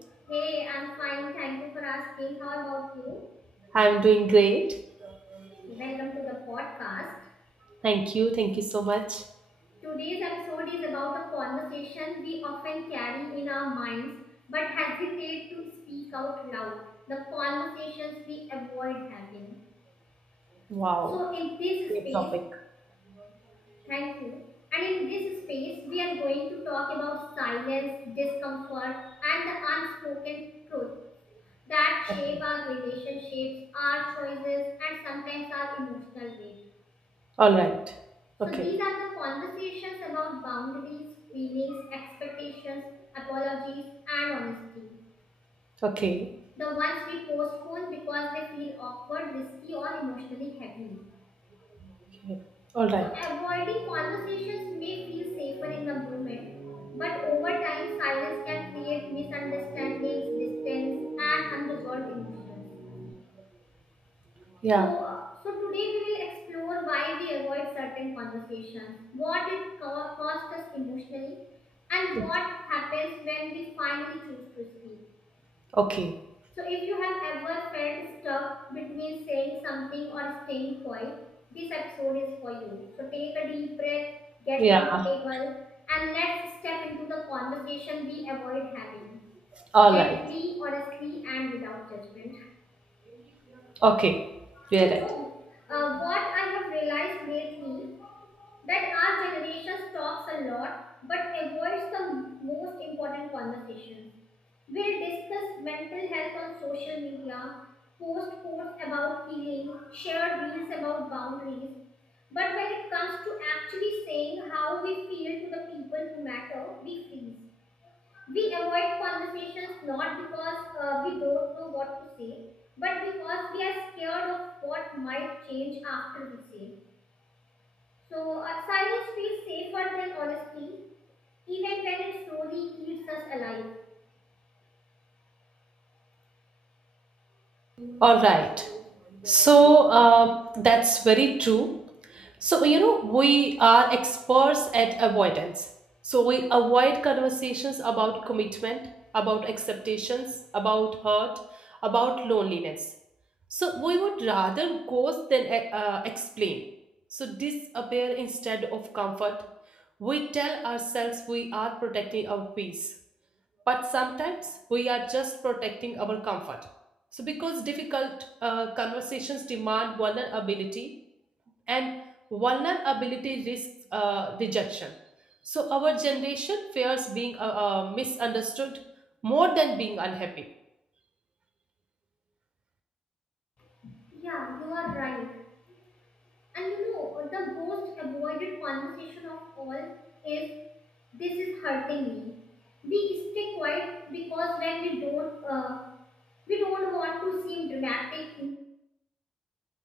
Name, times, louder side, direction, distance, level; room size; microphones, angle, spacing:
voice 1, 0.3-3.3 5.7-7.2 9.8-14.2 14.5-19.6 21.1-22.4 23.9-24.4 24.7-30.9 31.7-36.6 38.5-45.0 46.6-51.0 53.0-62.7 64.8-71.4 71.9-75.0 76.6-81.2 81.5-85.6 85.9-89.2 89.9-92.5 94.6-95.3 95.7-104.1 104.7-107.6 108.0-111.7 112.3-117.4 118.1-122.4 122.8-126.7 128.1-130.8 131.5-133.8 183.8-185.4 186.5-189.9 190.2-190.5 191.1-192.4 192.8-195.9 196.5-198.5, left 2 dB, 60° left, 0.8 m, -33 dB
voice 2, 3.7-5.8 7.8-9.2 20.7-21.2 21.9-22.4 23.2-23.3 37.4-37.9 38.4-38.7 45.8-46.3 52.2-52.4 52.7-53.1 64.6-64.9 75.7-76.1 84.6-85.0 89.7-90.2 93.5-94.3 94.7-95.0 137.8-138.9 139.2-141.8 142.1-145.7 146.0-148.9 149.1-151.3 151.8-152.8 153.5-156.6 157.1-159.4 160.0-162.9 163.7-164.4 164.7-166.6 167.1-170.9 171.7-171.9 172.3-173.6 173.9-174.9 175.5-178.7 179.2-180.4, right 4 dB, 50° right, 0.4 m, -25 dB
sound 1, 53.5-63.1, right 3 dB, 90° right, 0.6 m, -39 dB
3.6 x 2.5 x 3.1 m
supercardioid pair, 55°, 3 cm